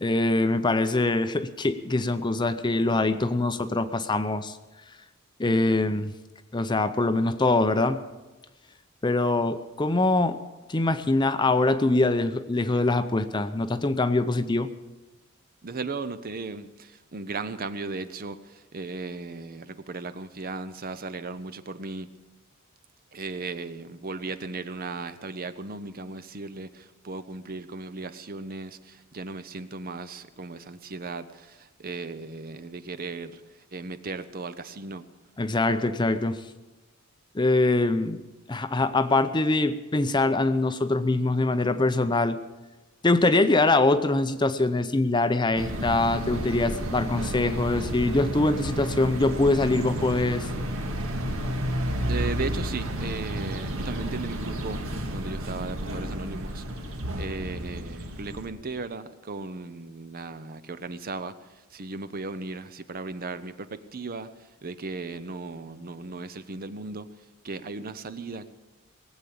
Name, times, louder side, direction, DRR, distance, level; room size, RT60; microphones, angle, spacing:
voice 1, 0.0-4.5 5.4-6.1 6.5-8.0 9.0-10.4 10.7-14.7 35.4-36.4 37.3-38.2 38.5-42.4 43.0-50.5, left 2 dB, 20° left, 11 dB, 0.6 m, -23 dB
voice 2, 15.6-22.1 23.1-33.4 33.7-35.0 52.1-56.6 56.9-61.3 61.7-64.3 64.6-67.1 67.4-68.5, right 3 dB, 45° right, 12 dB, 0.7 m, -36 dB
sound 1, 45.5-58.5, equal, 80° right, 1.8 m, -31 dB
18.5 x 8.2 x 8.6 m, 1.1 s
head